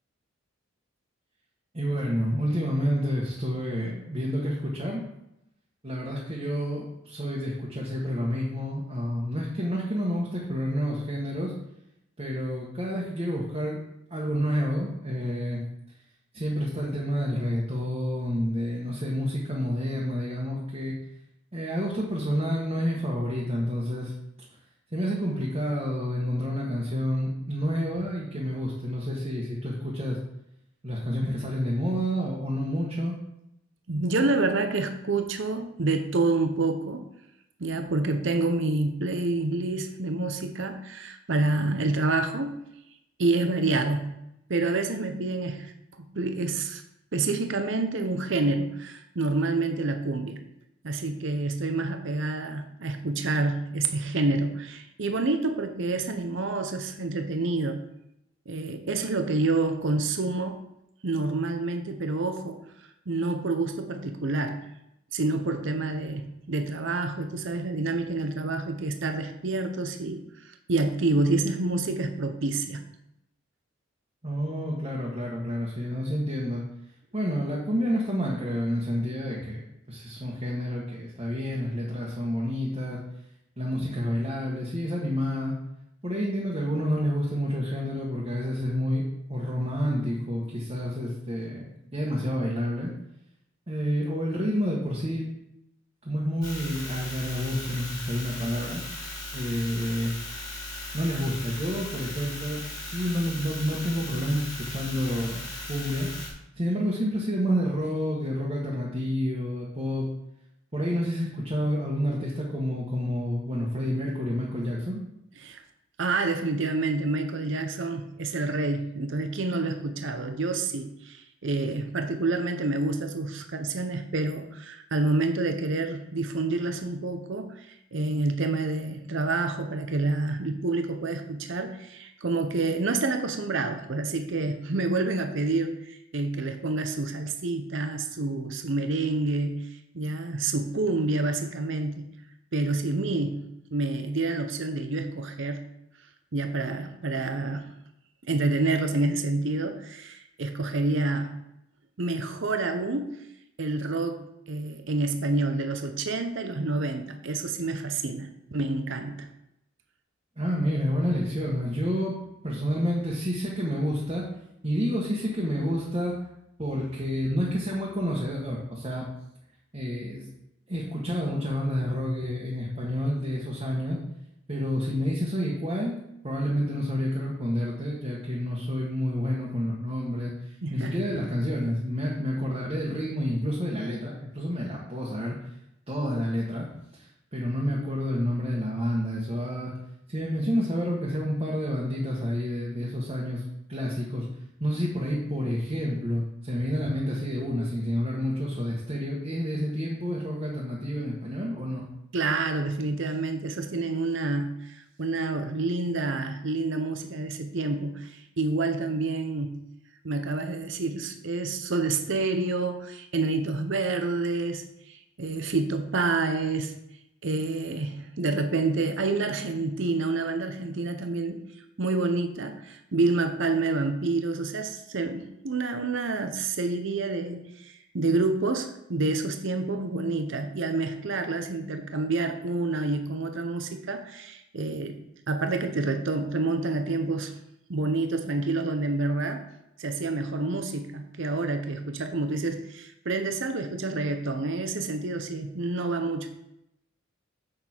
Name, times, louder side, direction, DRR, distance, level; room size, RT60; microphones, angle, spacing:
voice 1, 1.7-5.0 5.8-11.5 12.2-13.8 14.1-15.6 16.3-20.9 21.5-24.1 24.9-30.2 30.8-33.2 74.2-76.6 77.1-83.0 83.6-85.5 86.0-92.9 93.7-95.3 96.0-98.8 99.3-100.2 100.9-105.4 105.7-106.1 106.6-110.1 110.7-115.0 160.4-162.2 162.4-164.3 164.6-166.1 166.6-169.1 169.7-170.3 170.7-174.0 174.5-185.4 185.9-186.7 186.9-189.7 190.1-193.4 193.7-194.3 194.6-201.8, equal, 30° right, -4 dB, 1.4 m, -29 dB
voice 2, 33.9-37.1 37.6-42.6 43.2-44.1 44.5-45.7 46.0-46.8 47.1-50.4 50.8-57.8 58.5-60.6 61.0-62.6 63.1-64.7 65.1-72.8 115.4-115.6 116.0-139.7 139.9-142.1 142.5-143.4 143.7-145.6 146.3-147.7 148.2-151.3 152.0-153.2 153.6-154.2 154.5-159.3 180.6-181.0 202.1-209.6 210.0-216.7 217.2-221.4 221.8-235.0 235.3-237.3 237.7-239.5 239.8-246.3, right 3 dB, 65° right, 7 dB, 0.7 m, -28 dB
sound 1, 96.4-106.3, left 1 dB, 20° left, 1.9 m, -38 dB
7.5 x 6.5 x 4.4 m, 0.82 s
head